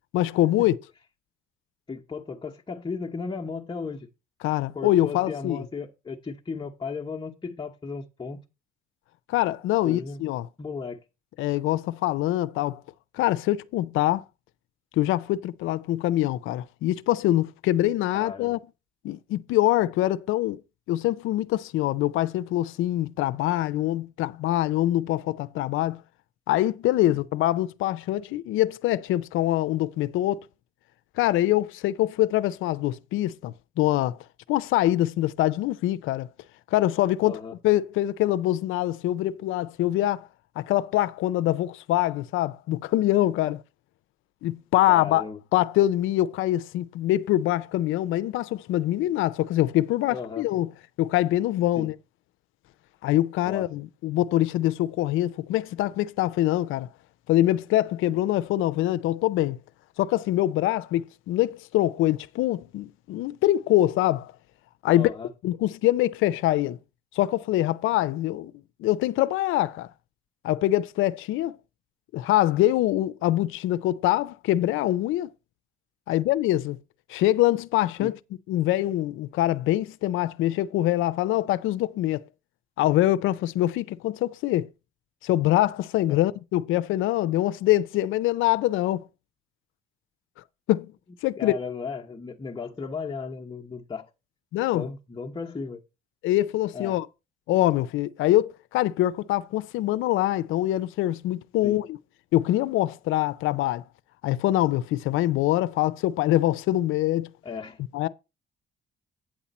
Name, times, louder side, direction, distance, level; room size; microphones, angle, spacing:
voice 1, 0.1-0.8 4.4-5.6 9.3-10.5 11.4-12.8 13.1-14.2 15.0-18.6 19.0-20.6 20.9-26.0 26.5-30.4 31.2-34.2 34.5-36.3 36.7-37.4 37.6-40.3 40.6-43.6 44.4-45.2 45.5-50.7 51.0-51.9 53.0-56.9 57.3-59.6 60.0-64.3 64.8-65.1 65.4-66.8 67.1-68.5 68.8-69.9 70.4-71.6 72.1-75.3 76.1-76.8 77.1-78.2 78.5-82.2 82.8-84.7 85.2-89.1 90.7-90.9 91.2-91.5 94.5-94.8 96.2-97.1 97.5-102.0 102.3-103.8 104.2-107.3 107.9-108.1, left 14 dB, 85° left, 0.5 m, -24 dB
voice 2, 1.9-4.1 4.7-8.4 9.8-10.2 10.6-11.0 18.1-18.6 27.1-27.2 37.2-37.5 44.9-45.4 50.1-50.5 51.8-51.9 53.4-53.7 64.9-65.3 76.1-76.2 78.0-78.1 86.1-86.2 91.4-94.1 94.7-95.8 96.7-97.0 101.6-101.8 107.4-107.8, left 5 dB, 25° left, 1.0 m, -35 dB
9.0 x 7.1 x 4.2 m
cardioid pair, 90°, 20 cm